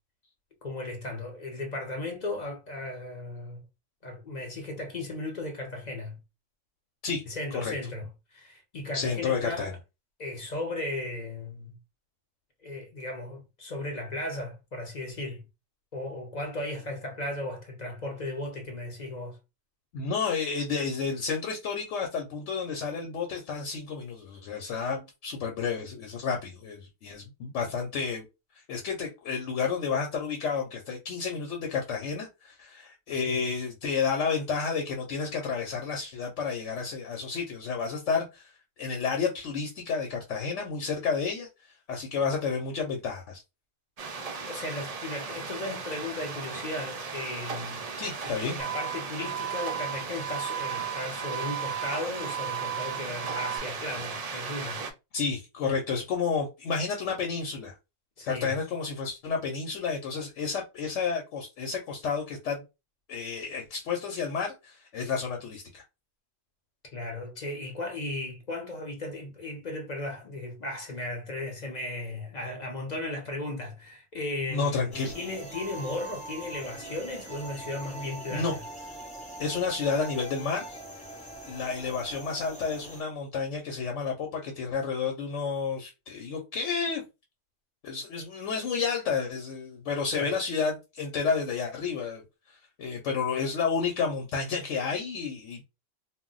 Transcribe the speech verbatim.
como el estando. El departamento, a- a- a- me decís que está a quince minutos de Cartagena, Sí, centro, correcto. centro. Y Cartagena Centro de está Cartagena. eh, sobre, eh, digamos, sobre la playa, por así decir. O, o cuánto hay hasta esta playa o hasta el transporte de bote que me decís vos. No, eh, desde el centro histórico hasta el punto donde sale el bote están cinco minutos. O sea, está súper breve, es, es rápido es- y es bastante. Es que te- el lugar donde vas a estar ubicado, aunque está a quince minutos de Cartagena, Sí. eh, te da la ventaja de que no tienes que atravesar la ciudad para llegar a, ese- a esos sitios. O sea, vas a estar en el área turística de Cartagena, muy cerca de ella, así que vas a tener muchas ventajas. O sea, los- mira, esto no es pregunta de curiosidad. eh, Sí, está bien. la parte turística de Cartagena está, so- eh, está sobre un costado y sobre el costado que va hacia playa, alguna. Sí, correcto. Es como, imagínate una península. Cartagena Sí, es como si fuese una península, entonces esa, esa, cos- ese costado que está eh, expuesto hacia el mar es la zona turística. claro. Che, ¿y, cua- y cuántos habitantes? Eh, pero, perdón, eh, ah, se me, atre- se me a- amontonan las preguntas. No, Eh, tranquilo. ¿tiene, tiene morros, tiene elevaciones o es una ciudad más bien No, plana? es una ciudad a nivel del mar. La elevación más alta es una montaña que se llama La Popa, que tiene alrededor de unos, te digo, ¿qué? Es- es- no es muy alta, es, eh, pero se ve la Claro. ciudad entera desde allá arriba. Eh, pero es la única montaña que hay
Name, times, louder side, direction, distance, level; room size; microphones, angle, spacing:
voice 1, 0.6-3.6 4.0-6.2 7.3-9.8 10.2-11.8 12.6-15.4 15.9-19.4 33.1-33.4 44.5-47.8 48.2-54.8 58.2-58.5 66.9-78.6 90.1-90.3, left 2 dB, 50° left, 0.5 m, -36 dB
voice 2, 8.9-9.7 19.9-28.3 28.7-38.5 38.8-41.5 41.9-43.4 48.0-48.6 55.1-57.7 58.2-62.6 63.1-65.8 74.5-75.1 78.2-78.6 79.4-80.7 81.5-87.0 87.8-92.2 92.5-95.6, left 5 dB, 75° left, 0.9 m, -31 dB
sound 1, 44.0-54.9, right 4 dB, 75° right, 0.3 m, -37 dB
sound 2, 48.6-53.6, right 11 dB, 45° right, 0.6 m, -35 dB
sound 3, 74.9-83.0, right 1 dB, 5° left, 0.8 m, -42 dB
2.2 x 2.0 x 3.8 m
omnidirectional pair, 1.3 m